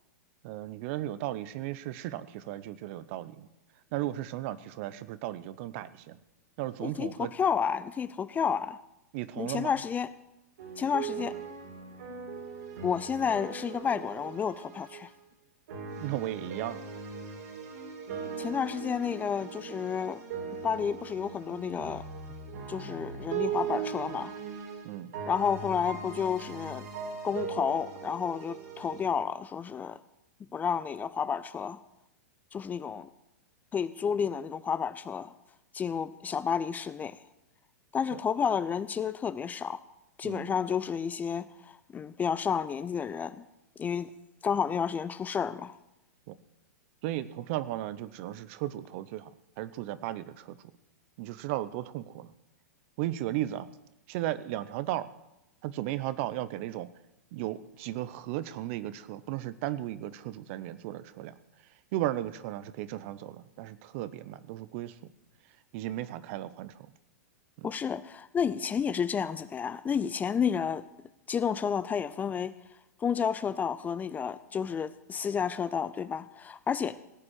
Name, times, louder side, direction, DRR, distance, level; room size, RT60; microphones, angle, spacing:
voice 1, 0.4-3.5 3.9-6.2 6.6-7.3 9.1-9.7 16.0-16.8 24.8-25.1 38.1-38.2 40.2-40.5 46.3-46.4 47.0-49.3 49.6-50.6 51.2-52.3 53.0-53.7 54.1-55.1 55.6-56.9 57.3-61.3 61.9-65.0 65.7-66.9 67.6-67.7, right 14 dB, 50° right, 15 dB, 0.8 m, -35 dB
voice 2, 6.8-8.8 9.4-10.1 10.8-11.4 12.8-15.1 18.4-20.2 20.6-22.0 22.7-24.3 25.3-26.9 27.2-30.0 30.5-31.8 32.5-33.1 33.7-35.3 35.7-37.2 37.9-39.8 40.2-43.5 43.8-44.1 44.4-45.8 67.6-70.8 71.3-72.5 73.0-77.0, left 7 dB, 20° left, 15 dB, 0.5 m, -31 dB
sound 1, 10.6-15.1 15.7-29.0, right 6 dB, 65° right, 3.9 m, -39 dB
17.0 x 8.6 x 6.5 m, 0.89 s
hypercardioid pair, 110°, 9 cm